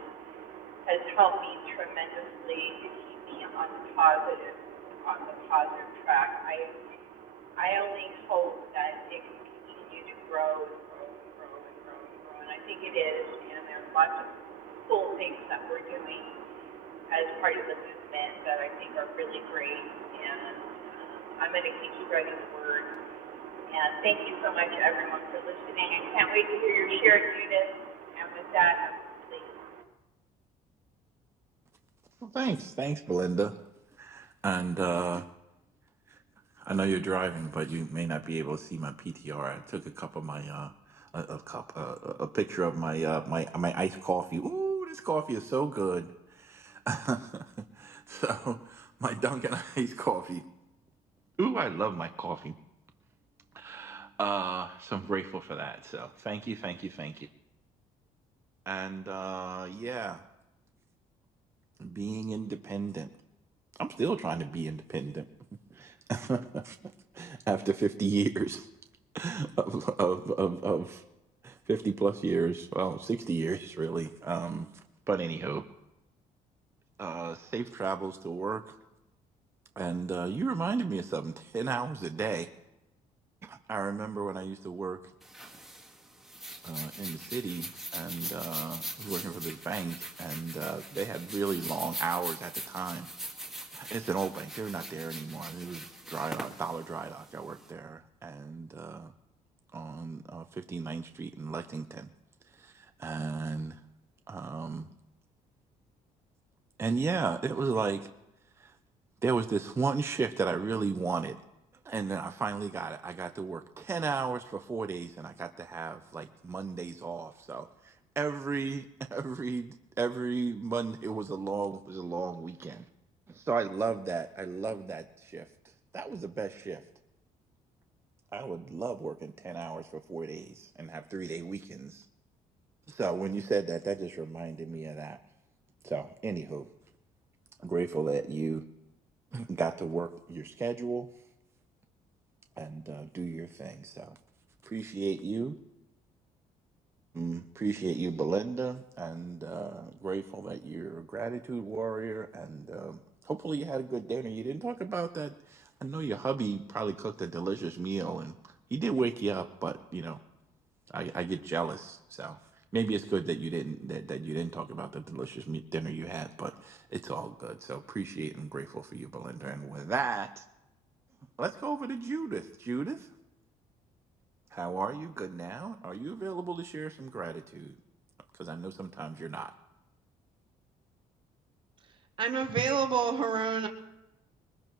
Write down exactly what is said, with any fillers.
has helped me tremendously to keep me on the positive, on the positive track. I, I only hope that it can continue to grow and grow and grow and grow and grow, and I think it is, and there's lots of cool things that we're doing as part of the movement that I think are really great, and um, I'm going to keep spreading the word. And thank you so much, everyone, for listening. I can't wait to hear your share, Judith. And with that, I'm complete. Well, thanks. Thanks, Belinda. And uh, I know you're driving, but you may not be able to see my P T R. I took a cup of my, uh, a, a cup, uh, a picture of my, uh, my, my iced coffee. Ooh, this coffee is so good. So, my Dunkin' iced coffee. Ooh, I love my coffee. Uh, so I'm grateful for that. So thank you, thank you, thank you. And uh, yeah, being independent. I'm still trying to be independent after fifty years of, of, of, of fifty plus years. Well, sixty years really. Um, but anyhow, uh, safe travels to work. And uh, you reminded me of something, ten hours a day. I remember when I used to work uh, in the city and uh, was working for the bank, and uh, they had really long hours at the time. It's an old bank; they're not there anymore. It was Dry Dock, Dollar Dry Dock. I worked there, and uh, on uh, fifty-ninth Street in Lexington, and um, and yeah, it was like there was this one shift that I really wanted. And then I finally got it. I got to work ten hours for four days, and I got to have like Mondays off. So every every every Monday was a long was a long weekend. So I love that. I love that shift. That was the best shift. I would love working ten hours for four days and have three day weekends. So when you said that, that just reminded me of that. So anywho, I'm grateful that you got to work your schedule and uh, do your thing. So appreciate you. Mm, appreciate you, Belinda, and uh, grateful that you're a gratitude warrior, and uh, hopefully you had a good dinner. You didn't talk about that. I know your hubby probably cooked a delicious meal, and he did wake you up, but you know, I, I get jealous. So maybe it's good that you didn't that, that you didn't talk about the delicious meat dinner you had, but it's all good. So appreciate and grateful for you, Belinda. And with that, let's go over to Judith. Judith, how are you? Good now? Are you available to share some gratitude? Because I know sometimes you're not. I'm available, Haroon.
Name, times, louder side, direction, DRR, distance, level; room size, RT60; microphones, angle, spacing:
voice 1, 0.0-29.8, right 10 dB, 75° right, 4 dB, 1.7 m, -31 dB
voice 2, 32.2-33.6 34.0-35.3 36.1-36.2 36.6-50.5 51.4-52.5 53.5-57.3 58.7-60.2 61.8-63.1 63.8-65.3 65.7-68.7 69.1-71.0 71.4-74.7 75.1-75.7 77.0-78.6 79.8-82.5 83.4-85.0 86.6-93.1 93.7-99.1 99.7-102.1 102.6-103.8 104.3-104.9 106.8-108.1 108.6-108.7 109.2-111.4 111.8-122.8 123.3-125.5 125.9-126.8 128.3-132.1 132.9-135.2 135.8-136.7 137.6-138.6 139.3-141.1 142.6-144.2 144.6-145.6 147.1-160.2 160.9-162.4 162.7-170.4 171.4-173.1 174.5-177.8 178.4-179.5, right 4 dB, 20° right, 8 dB, 0.5 m, -34 dB
sound 1, 85.2-97.7, right 1 dB, ahead, 1.7 m, -42 dB
voice 3, 182.2-183.7, right 6 dB, 35° right, 5 dB, 1.1 m, -28 dB
21.5 x 20.0 x 3.1 m, 0.94 s
cardioid pair, 145°, 14 cm